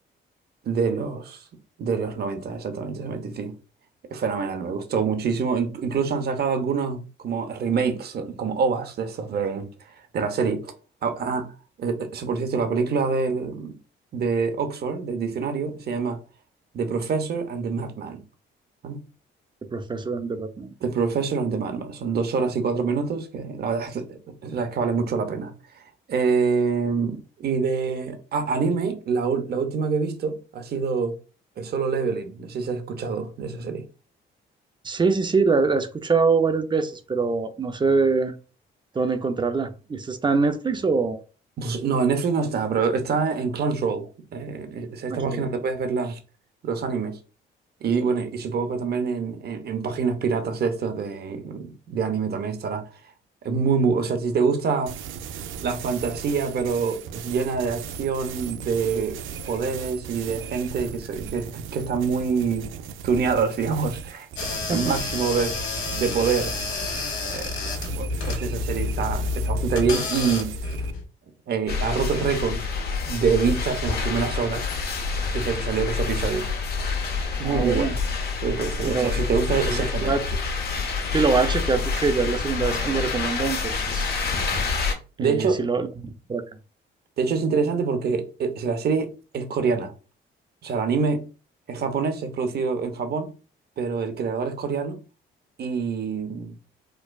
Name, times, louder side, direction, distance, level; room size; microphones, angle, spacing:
voice 1, 0.6-1.4 1.8-3.5 4.1-10.7 11.0-11.5 11.8-13.8 14.1-16.2 16.7-18.2 18.8-19.0 20.8-25.8 26.1-31.2 31.6-33.9 41.6-46.2 46.6-47.2 47.8-52.9 53.4-55.0 55.6-59.2 59.4-62.7 63.0-64.3 64.7-65.6 66.0-66.5 67.2-67.5 68.0-70.5 71.5-72.7 73.1-74.7 75.3-76.5 77.4-78.0 78.4-80.2 85.2-85.6 87.2-89.9 90.6-91.3 91.7-93.3 93.8-95.0 95.6-96.6, right 5 dB, 55° right, 0.7 m, -26 dB
voice 2, 19.7-20.7 34.8-38.3 38.9-41.2 45.1-45.4 64.7-64.9 77.4-77.9 78.9-79.4 79.7-80.2 81.1-84.1 85.2-86.4, right 4 dB, 25° right, 0.5 m, -24 dB
sound 1, 54.9-70.9, right 7 dB, 85° right, 0.4 m, -38 dB
sound 2, 64.4-71.0, left 3 dB, 75° left, 1.3 m, -29 dB
sound 3, 71.7-84.9, left 4 dB, 55° left, 0.9 m, -27 dB
4.6 x 2.3 x 2.3 m
cardioid pair, 90°, 20 cm